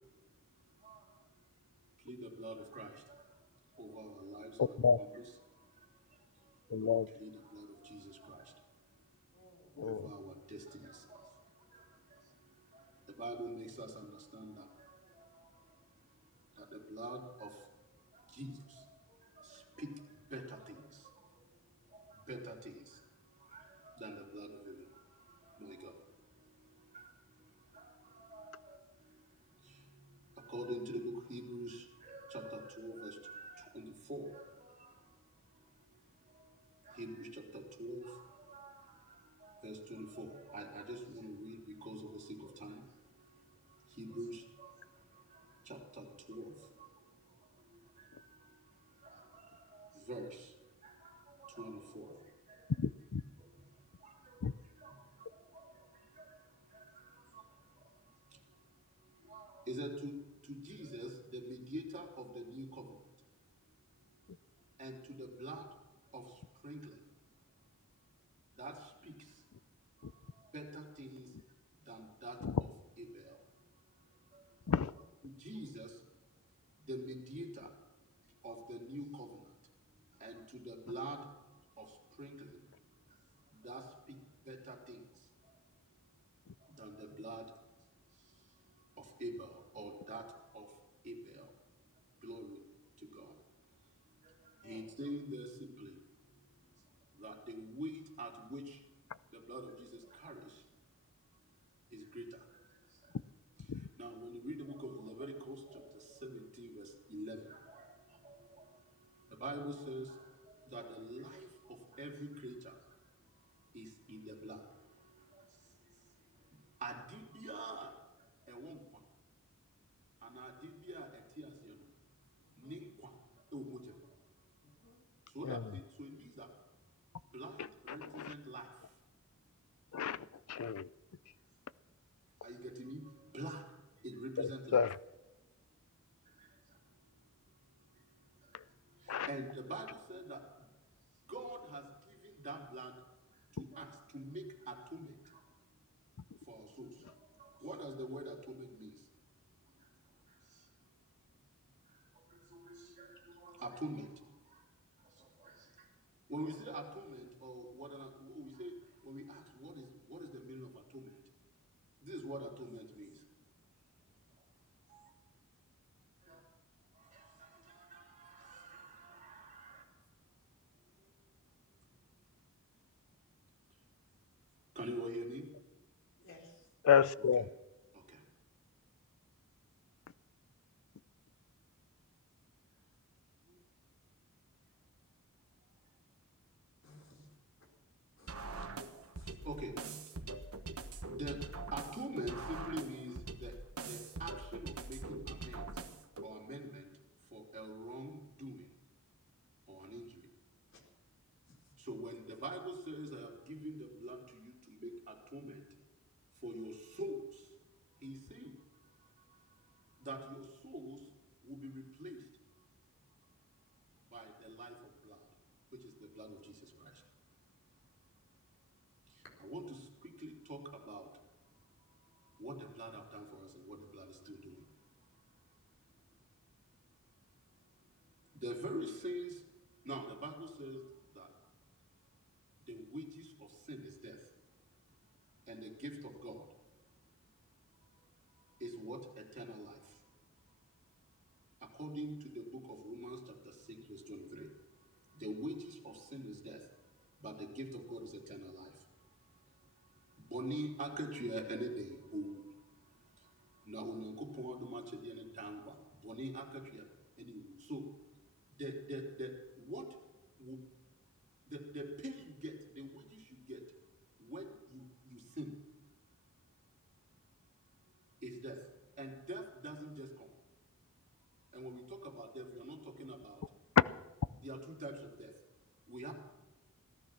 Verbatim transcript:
Plead the blood of Christ over our lives and our families. Plead the blood of Jesus Christ over our destinies. The Bible makes us understand that, that the blood of Jesus speaks better things, better things than the blood of Abel. My God. According to the book of Hebrews, chapter two, verse twenty-four. Hebrews chapter twelve, verse twenty-four. I, I just want to read because of the sake of time. Hebrews chapter twelve, verse twenty-four. It said, to, to Jesus, the mediator of the new covenant, and to the blood of sprinkling that speaks better things than that of Abel. To Jesus, the mediator of the new covenant, and to the blood of sprinkling that speak better things than the blood of Abel, or that of Abel. Glory to God. He's saying there simply that the weight at which the blood of Jesus carries is greater. Now, when you read the book of Leviticus, chapter seventeen, verse eleven, the Bible says that the life of every creature is in the blood. Adibia e wonkwa ana adibia etiase no ninkwa e omoje. So that it, so it means that blood represents life. Are you getting me? Blood, it represents life. And the Bible said that God has given that blood to us to make atonement for our souls. What does the word atonement mean? Atonement. When we say atonement, or what we say, when we ask what is what is the meaning of atonement, this is what atonement means. Can you all hear me? Yes. Yes. Okay. Okay. Okay. The atonement simply means the, the action of making amends or amendment for a wrongdoing or an injury. So when the Bible says, I have given the blood to you to make atonement for your souls, he's saying that your souls will be replaced by the life of blood, which is the blood of Jesus Christ. I want to quickly talk about what the blood have done for us and what the blood is still doing. The very says, now the Bible says that the wages of sin is death, and the gift of God is what? Eternal life. According to the book of Romans chapter six, verse twenty-three, the wages of sin is death, but the gift of God is eternal life. Boni akatria anything who na unyankopon adoma chede ne dankwa boni akatria any. So the the the what will The, the pay you get, the wages you get when you, you sin is death. And death doesn't just come. And when we talk about death, we are not talking about, there are two types of death. We have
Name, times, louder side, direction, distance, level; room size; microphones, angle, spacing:
voice 1, 2.0-3.2 3.8-5.3 6.8-8.5 9.8-11.3 11.7-11.8 12.7-12.8 13.2-15.5 16.6-17.5 18.1-18.8 19.4-19.9 20.3-20.9 22.1-22.7 23.5-25.0 25.3-25.9 26.9-27.1 27.7-28.8 30.4-34.9 36.9-38.2 38.5-42.8 44.0-44.7 45.3-46.5 49.0-50.5 50.8-52.2 54.0-54.4 54.8-55.3 55.5-55.6 56.2-56.3 56.7-56.8 57.3-57.4 59.3-60.2 60.5-62.8 64.8-65.6 66.1-66.2 66.6-66.9 68.6-68.7 69.0-69.1 70.5-71.3 71.9-72.7 73.0-73.3 75.2-75.9 76.9-77.7 78.4-79.3 80.2-81.2 81.8-81.9 82.2-82.6 83.6-84.2 84.5-85.0 86.8-87.4 89.0-90.2 90.5-90.7 91.0-91.4 92.2-92.6 93.1-93.3 94.6-95.9 97.2-98.8 99.3-100.4 101.9-102.3 104.0-105.8 106.1-107.9 108.2-108.4 109.4-110.2 110.7-111.5 111.9-112.7 113.7-114.6 116.8-117.9 118.5-118.8 120.2-121.8 122.6-122.8 123.5-123.9 125.3-126.5 127.3-128.7 132.4-133.0 133.3-133.6 134.0-134.8 139.3-140.4 141.3-141.8 142.4-142.9 143.6-143.9 144.1-145.1 146.5-146.9 147.4-148.9 152.5-154.1 155.4-155.5 156.3-158.7 159.0-161.1 162.0-163.1 164.9-165.1 166.3-166.4 167.1-169.8 174.7-175.4 177.2-177.5 189.4-189.7 191.1-191.4 191.7-193.1 193.4-193.5 193.9-195.6 196.2-196.9 197.3-198.6 199.7-200.2 201.8-205.6 206.4-207.2 208.0-208.5 210.0-211.0 211.4-212.2 214.1-214.7 215.0-215.2 216.2-216.5 216.8-216.9 219.4-220.6 220.8-221.1 222.4-224.5 228.3-229.3 229.8-230.8 231.1-231.3 232.7-233.2 233.7-234.2 235.5-236.4 238.6-239.7 241.8-243.2 243.4-244.5 245.2-246.6 247.2-248.7 250.2-252.4 253.7-255.7 256.0-256.8 257.2-257.8 258.6-259.3 259.6-259.8 260.4-260.6 261.5-263.2 263.5-263.6 264.2-265.5 268.2-268.5 269.0-270.1 271.5-273.4 274.4-275.3 275.9-276.1, right 1 dB, 35° right, 3.4 m, -46 dB
voice 2, 6.7-7.1 9.8-10.1 52.8-53.2 54.4-54.5 72.4-72.5 74.7-74.9 103.7-103.8 125.4-125.6 128.1-128.3 129.9-130.2 130.5-130.9 134.7-134.9 139.1-139.3 176.8-177.4, left 7 dB, 75° left, 0.5 m, -30 dB
voice 3, 9.3-9.9 94.6-94.8 122.4-122.8 124.6-125.0 129.9-130.2 176.2-176.7 186.8-187.4 188.2-188.7 189.1-189.4 200.7-200.9 201.5-201.7, left 2 dB, 60° left, 4.5 m, -60 dB
sound 1, 188.3-196.3, right 3 dB, 85° right, 1.3 m, -44 dB
17.5 x 13.0 x 6.2 m
head